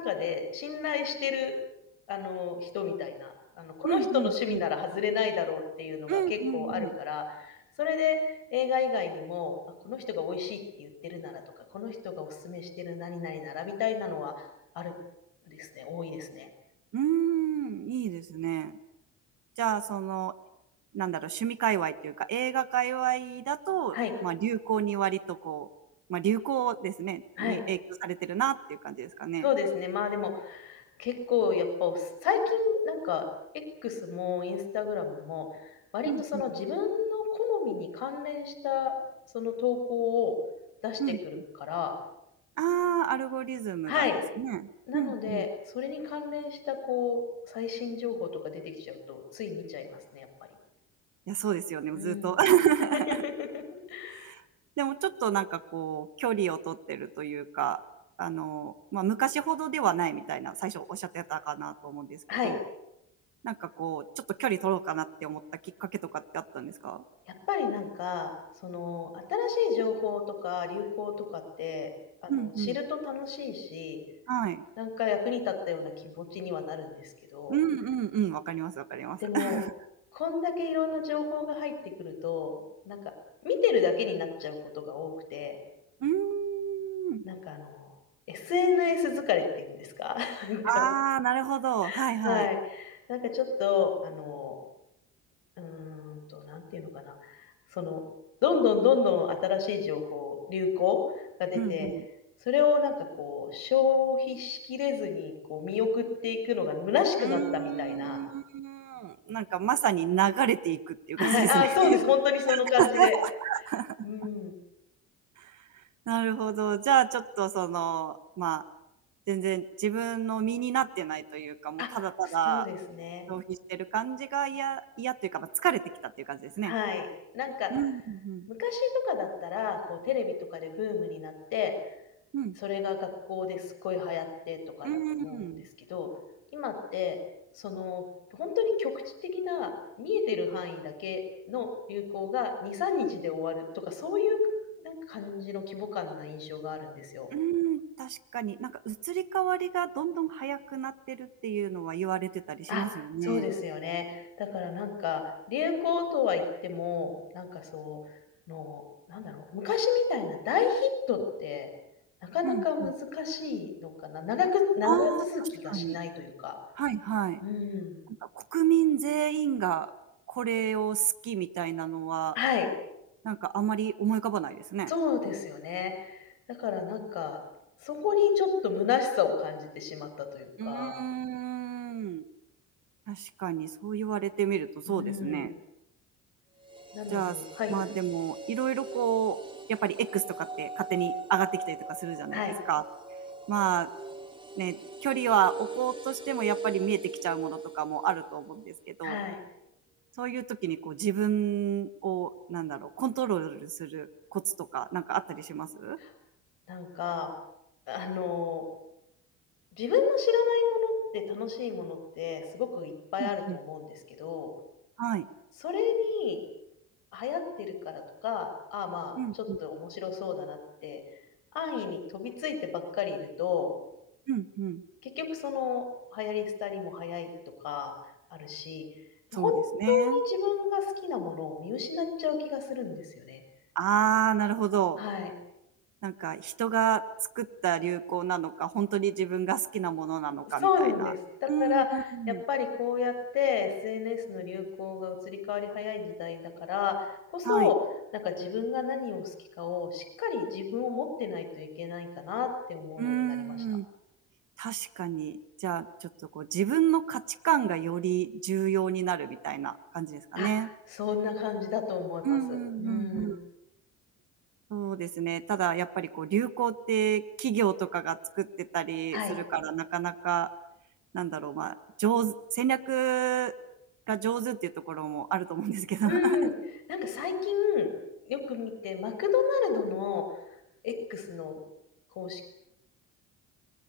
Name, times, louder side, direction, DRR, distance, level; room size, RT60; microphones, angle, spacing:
voice 1, 0.0-1.5 2.1-9.5 9.8-11.4 11.7-14.5 14.7-14.9 15.5-16.5 23.9-24.1 27.4-27.6 29.4-33.2 33.8-35.5 35.9-38.9 39.3-40.3 40.8-41.0 41.6-42.0 43.9-44.2 44.9-45.5 45.7-50.3 51.9-52.3 52.9-53.6 53.9-54.3 62.3-62.5 67.5-68.3 68.6-71.9 72.2-74.0 74.8-75.9 76.2-77.6 79.2-79.6 80.1-81.7 82.0-82.5 82.8-83.0 83.4-85.6 87.2-87.9 88.3-90.8 91.8-94.5 95.6-97.4 97.7-98.0 98.4-101.9 102.4-108.2 111.2-113.2 114.0-114.6 121.8-121.9 122.5-123.3 126.6-127.1 127.3-127.7 128.5-131.7 132.6-134.9 135.2-135.4 135.9-136.1 136.5-137.2 137.6-138.0 138.3-138.9 139.3-139.7 140.0-141.2 141.5-144.4 144.8-147.3 152.7-152.9 153.2-155.2 155.5-158.0 158.5-158.8 159.1-161.7 162.2-166.6 167.4-168.0 172.3-172.7 174.9-177.4 177.8-181.0 184.9-185.5 186.9-187.7 192.3-192.5 199.0-199.4 206.0-206.1 206.7-207.3 207.9-208.6 209.7-214.5 215.6-216.4 217.1-221.0 221.5-223.7 225.0-225.8 226.1-227.3 227.6-227.9 228.3-228.9 229.3-229.6 229.9-233.4 235.0-235.3 240.4-241.9 242.3-247.8 248.2-253.6 260.3-260.5 260.9-263.4 269.1-269.3 276.0-276.5 276.9-277.9 278.2-280.2 280.8-281.6 282.1-282.5, left 7 dB, 70° left, 8 dB, 6.8 m, -30 dB
voice 2, 3.8-4.6 6.1-6.9 16.9-18.7 19.6-20.3 20.9-25.7 26.1-29.5 36.0-36.5 41.0-41.4 42.6-44.1 44.4-45.5 51.3-53.2 54.1-54.4 54.8-57.8 58.2-62.6 63.4-67.0 72.3-72.8 74.3-74.6 77.5-79.7 86.0-87.2 90.6-92.5 101.5-102.0 107.2-112.0 112.5-113.9 115.4-115.5 116.1-118.6 119.3-122.7 123.3-126.7 127.7-128.5 132.3-132.5 134.8-135.7 147.3-153.5 162.4-162.9 164.8-165.2 165.7-166.0 166.7-167.4 168.3-169.9 170.3-172.3 173.2-174.9 180.6-182.2 183.1-185.5 187.1-187.4 187.7-189.4 189.7-192.4 192.7-192.8 193.5-193.9 194.6-199.2 200.2-206.0 213.2-213.6 215.0-215.3 219.2-219.6 224.3-224.8 229.3-229.5 229.8-230.2 233.7-235.0 236.0-237.0 237.3-241.1 241.5-242.4 247.4-247.7 253.0-253.9 254.6-260.7 262.2-263.4 264.7-270.5 271.1-273.5 274.1-276.4, right 10 dB, 50° right, 13 dB, 1.7 m, -30 dB
sound 1, 186.5-198.7 198.9-199.0, right 4 dB, 10° right, 4.3 m, -40 dB
25.0 x 24.0 x 8.3 m, 0.81 s
hypercardioid pair, 60°, 39 cm